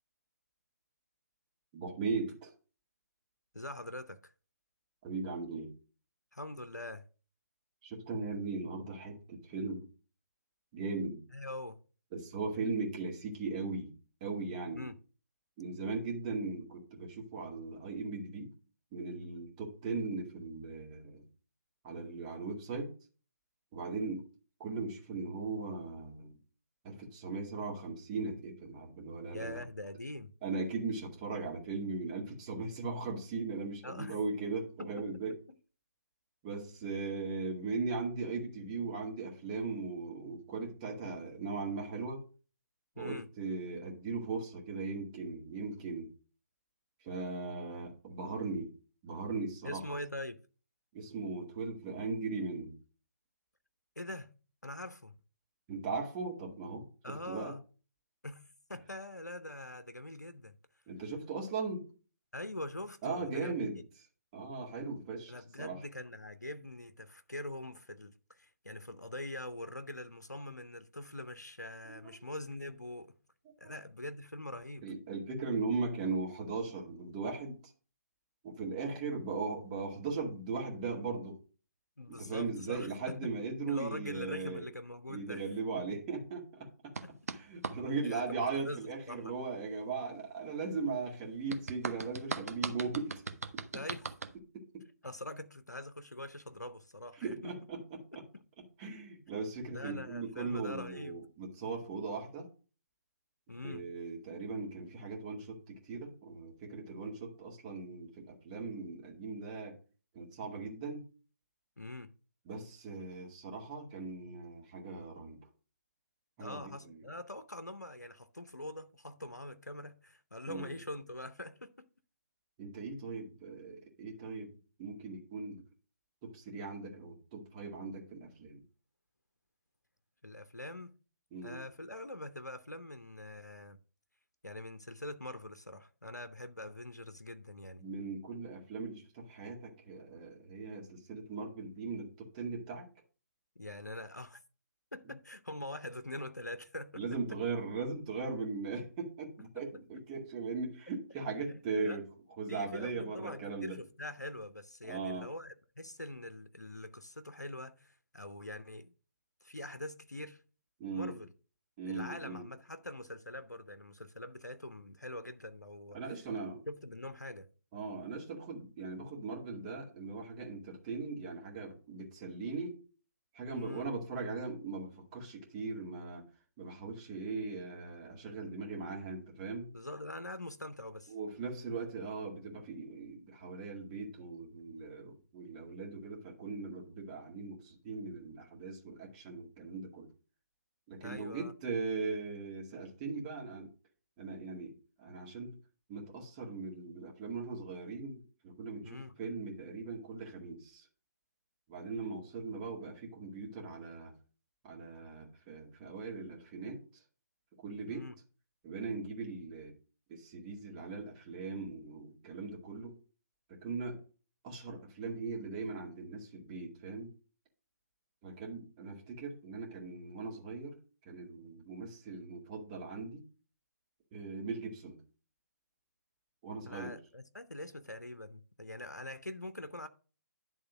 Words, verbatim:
ابو حميد، ازي حضرتك؟ حبيبي عامل ايه؟ الحمد لله. شفت انا يا ابني النهارده حته فيلم جامد. ايه هو؟ بس هو فيلم كلاسيكي قوي قوي يعني. امم من زمان جدا كنت بشوفه على الاي ام دي بي، من التوب عشرة في ال على ال على الويب سايت. وبعدين كل ما اشوف ان هو ألف وتسعمية وسبعة وخمسين اتقفل، عارف اللي هو لا لا ياه، لا. ده قديم. انا اكيد مش هتفرج على فيلم من ألف وتسعمية وسبعة وخمسين، انا مش قديم اه. قوي كده، أنت فاهم ازاي؟ بس آه، بما اني عندي اي بي تي في وعندي افلام و- والكواليتي بتاعتها نوعا ما حلوه، فقلت امم آه، اديله فرصه كده، يمكن يمكن فبهرني بهرني اسمه ايه الصراحه. طيب؟ اسمه اتناشر انجري مان. ايه ده؟ انا عارفه. انت عارفه؟ طب ما هو شفته اه. بقى. لا، ده ده جميل جدا. انت شفته اصلا؟ ايوه اه شفته، ده جامد. جميل. اه حلو انا فشخ بجد صراحه. كان عاجبني تفكيرهم في ال... يعني في القضية، والراجل المصمم ان الطفل مش مش مذنب و... لا بجد فيلم رهيب. ال- الفكره ان هم كانوا حداشر ضد واحد، وفي الاخر بقوا بقوا حداشر ضد واحد بقى برضه. انت فاهم بالظبط ازاي؟ صح. لحد ما اللي قدروا هو الراجل الرخم اللي ي- كان موجود ده. يتغلبوا عليه. الراجل اللي قاعد بجد يعيط في الاخر، اللي هو يا جماعه انا أنا لازم اخليه يتسجن، انا لازم اخليه يموت. ايوه. انا الصراحه كنت عايز اخش جوه الشاشه اضربه الصراحه يعني. لا بس فكره لا ان لا، الفيلم الفيلم كله ده رهيب. متصور في اوضه واحده. امم ب- تقريبا كان في حاجات وان شوت كتيره. فكره الوان شوت اصلا في الافلام القديم ده كانت صعبه جدا. امم بس آه، الصراحه كان حاجه رهيبه، حاجه اه رهيبه حصل. يعني. انا اتوقع ان هم يعني حطوهم في الاوضه وحطوا معاهم الكاميرا، قال لهم مم. عيشوا انتوا بقى. انت ايه طيب، آه، ايه طيب ممكن يكون توب تلاتة عندك او التوب خمسة عندك في الافلام؟ في الافلام. آه مم. في الاغلب هتبقى افلام من آه يعني من سلسله مارفل. الصراحه انا بحب افنجرز جدا يعني. من كل الافلام اللي شفتها في حياتك، آه، هي سلسله مارفل دي من التوب عشرة بتاعك؟ يعني انا آه هم واحد واثنين وثلاثه. لازم تغير، لازم تغير من كده، لان في حاجات لا، آه، في في خزعبليه افلام بره طبعا الكلام كتير ده. شفتها حلوه، بس يعني اللي اه. هو بحس ان ال- اللي قصته حلوه، او يعني في احداث كتير. امم مارفل. العالم امم عامه، حتى المسلسلات برضه، يعني المسلسلات بتاعتهم حلوه جدا لو انا قشطه انا. شفت منهم حاجه. اه انا قشطه باخد، يعني باخد مارفل ده اللي هو حاجه انترتيننج، يعني حاجه بتسليني. حاجه ب... وانا امم بتفرج عليها ما بفكرش كتير، ما ما بحاولش ايه آه، اشغل دماغي معاها، انت فاهم. بالظبط، انا قاعد مستمتع بس. وفي نفس الوقت اه بتبقى في حواليا البيت وال... والاولاد وكده، فكنا بنبقى قاعدين مبسوطين من الاحداث والاكشن والكلام ده كله. لكن لو ايوه. جيت آه، سالتني بقى، انا انا يعني انا عشان متاثر من بالافلام من واحنا صغيرين، احنا كنا بنشوف امم فيلم تقريبا كل خميس. وبعدين لما وصلنا بقى وبقى في كمبيوتر على على في, في اوائل الالفينات في كل بيت، امم بقينا نجيب ال- السيديز اللي عليها الافلام والكلام ده كله. فكنا اشهر افلام هي اللي دايما عند الناس في البيت، فاهم. فكان انا افتكر ان انا كان وانا صغير كان الممثل المفضل عندي آه، ميل جيبسون وانا انا صغير. أنا سمعت الاسم تقريبا، يعني انا اكيد ممكن اكون عارف.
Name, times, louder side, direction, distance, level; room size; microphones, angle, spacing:
voice 1, 1.7-2.5 5.0-5.7 7.8-9.8 10.7-11.2 12.1-13.9 14.2-14.9 15.6-18.5 18.9-21.2 21.8-22.9 23.7-24.2 24.6-26.4 26.8-29.6 30.4-35.4 36.4-42.2 43.0-46.1 47.0-48.7 49.0-49.8 50.9-52.7 55.7-57.5 60.9-61.9 63.0-63.8 64.3-65.8 71.9-72.3 73.6-73.8 74.8-77.7 78.4-81.4 82.1-84.7 85.1-86.9 87.3-93.2 94.5-94.8 97.2-98.0 98.8-102.5 103.6-109.8 110.1-111.1 112.5-115.4 116.4-116.9 120.5-120.8 122.6-124.5 124.8-125.6 126.2-128.6 131.3-131.6 137.8-142.9 147.0-152.1 152.4-153.8 154.9-155.3 160.8-161.2 161.8-162.5 165.9-166.6 167.7-172.8 173.3-176.2 176.6-179.7 181.1-190.1 190.9-193.7 194.2-195.6 195.9-200.9 201.7-204.1 204.6-206.8 207.6-208.1 208.6-209.7 210.1-212.9 213.5-214.0 214.4-217.1 218.2-220.8 221.1-223.2 224.1-225.0 226.4-227.0, right 4 dB, 25° right, 2.0 m, -39 dB
voice 2, 3.5-4.3 6.3-7.1 11.3-11.8 14.7-15.0 29.3-30.3 33.8-34.2 34.8-35.2 43.0-43.3 49.6-50.4 54.0-54.3 54.6-55.2 57.0-57.6 58.2-58.4 58.7-60.6 62.3-63.7 65.3-73.1 73.6-74.8 82.0-83.3 83.7-85.4 85.8-86.0 87.0-87.1 88.0-89.3 93.7-94.1 95.0-97.5 98.1-98.2 99.7-101.2 103.5-103.8 111.8-112.1 116.4-121.9 130.2-130.9 131.4-133.8 134.4-137.8 143.6-144.4 144.9-147.0 151.5-151.6 151.8-152.0 152.5-158.9 159.4-160.4 160.9-161.3 161.9-166.0 166.7-167.5 173.5-173.9 179.7-181.1 191.0-191.5 198.8-199.2 207.9-208.2 226.7-229.9, left 1 dB, 90° left, 0.7 m, -43 dB
sound 1, 87.0-87.8 91.5-94.4, right 4 dB, 60° right, 0.9 m, -39 dB
10.5 x 3.6 x 6.0 m
figure-of-eight pair, 140°, 9 cm